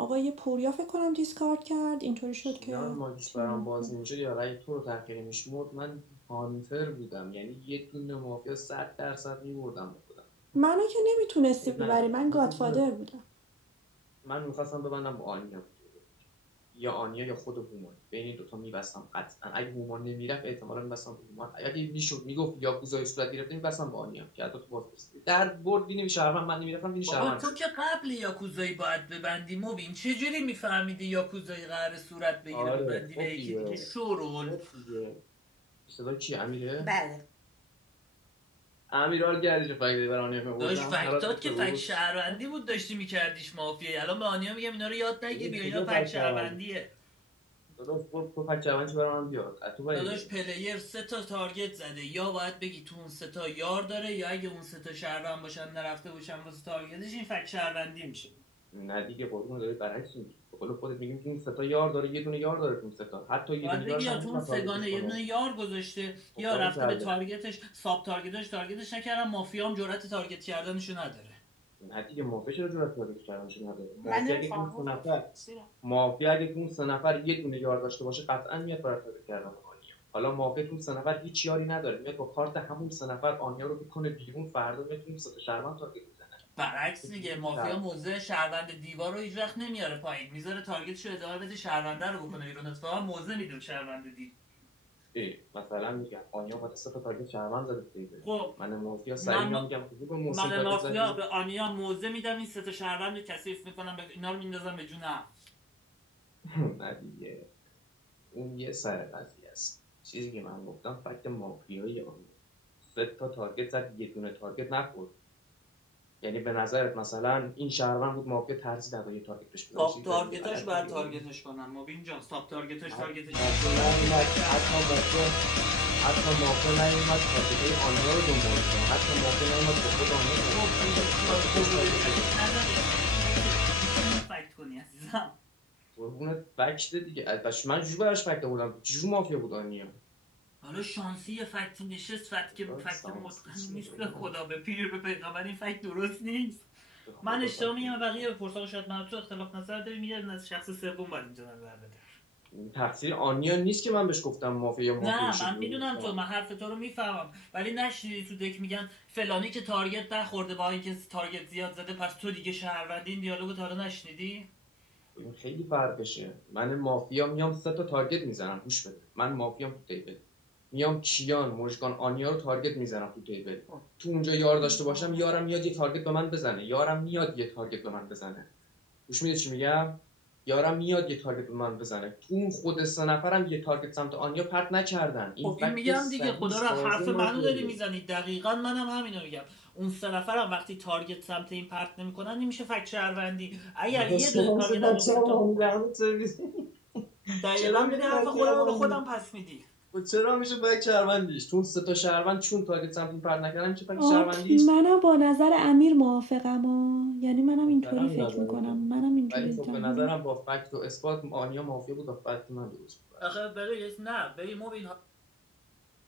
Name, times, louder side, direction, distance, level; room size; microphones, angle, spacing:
voice 1, 0.0-3.0 3.4-3.9 10.5-13.1 204.0-210.1, right 2 dB, 30° right, 0.6 m, -25 dB
voice 2, 2.4-6.0 6.3-9.9 11.6-12.8 14.2-15.6 16.8-24.8 25.3-27.4 32.5-33.8 34.5-35.2 35.9-36.9 38.9-41.8 45.3-46.6 47.8-50.2 58.7-60.3 60.6-65.1 66.5-67.1 71.8-75.2 75.8-79.8 80.1-85.9 87.2-87.7 95.1-98.2 98.6-101.1 106.4-107.5 108.3-109.2 109.6-109.7 110.0-112.3 113.0-115.1 116.2-119.2 119.5-119.9 120.5-120.6 120.9-121.1 122.9-123.1 123.3-125.3 126.0-130.9 131.3-132.4 136.0-139.9 142.7-143.3 143.5-144.3 147.1-147.2 147.6-147.7 152.5-156.1 165.2-170.1 170.7-173.6 174.0-178.4 179.1-179.9 180.5-187.7 194.0-196.6 197.2-199.0 199.9-204.7 207.8-208.8 209.3-212.9, equal, 25° left, 2.0 m, -32 dB
voice 3, 27.1-34.7 36.8-37.2 40.6-46.9 49.9-58.3 63.6-71.4 74.0-74.8 75.5-75.6 86.6-94.3 98.2-98.5 99.2-99.7 100.3-105.3 119.8-125.0 130.5-135.3 140.6-152.2 155.0-164.5 173.7-173.8 174.6-175.2 185.4-195.4 197.4-199.6 213.2-214.9, equal, ahead, 1.8 m, -34 dB
sound 1, 123.3-134.2, left 4 dB, 80° left, 2.4 m, -27 dB
9.4 x 6.3 x 3.5 m
head